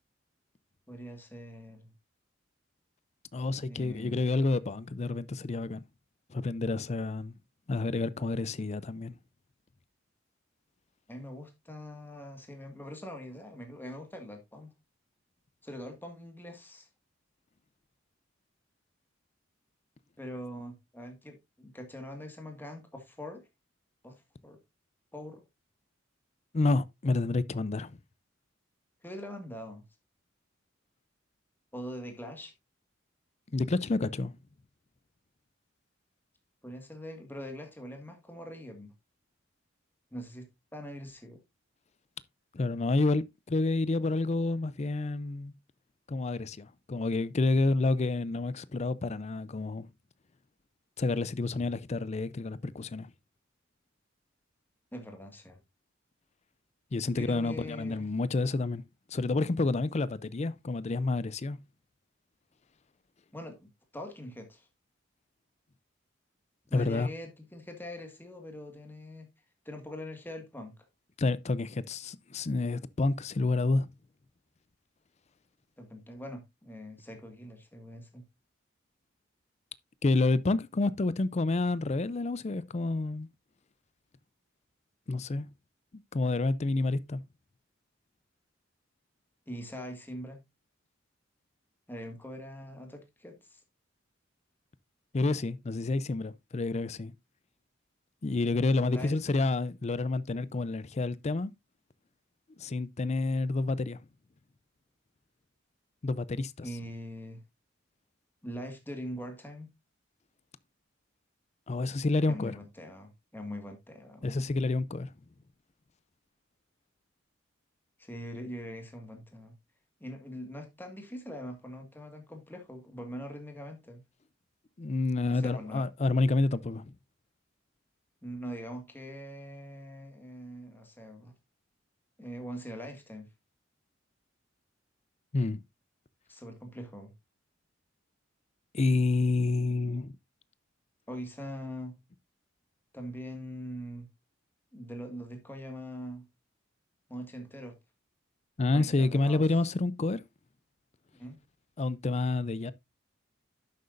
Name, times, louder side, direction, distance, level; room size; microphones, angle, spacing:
voice 1, 0.9-1.9 3.6-4.2 11.1-14.7 15.6-16.9 20.2-23.4 24.0-24.2 24.4-24.6 25.1-25.4 29.0-29.8 31.7-32.5 36.6-38.9 40.1-41.4 54.9-55.6 57.1-58.1 63.3-64.7 66.7-69.3 69.6-70.7 75.8-78.2 89.5-90.4 91.9-93.6 98.9-99.1 106.6-107.4 108.4-109.7 112.3-114.3 118.0-119.5 120.0-124.0 125.3-125.9 128.2-131.3 132.2-133.3 136.3-137.1 141.1-141.9 142.9-144.1 144.7-146.2 147.1-147.7 148.7-149.4 151.1-151.4, equal, 10° left, 1.8 m, -42 dB
voice 2, 3.3-5.8 6.3-7.4 7.7-9.1 26.5-28.0 33.5-34.3 42.5-45.5 46.1-49.9 51.0-53.1 56.9-58.8 59.1-61.6 66.7-67.1 71.2-73.9 80.0-83.3 85.1-85.5 86.1-87.2 95.1-97.1 98.2-101.5 102.6-104.0 106.0-106.7 111.7-112.5 114.2-115.1 124.8-126.8 135.3-135.6 138.7-140.1 148.6-150.2 151.8-152.7, left 3 dB, 35° left, 0.5 m, -29 dB
10.5 x 7.8 x 2.5 m
head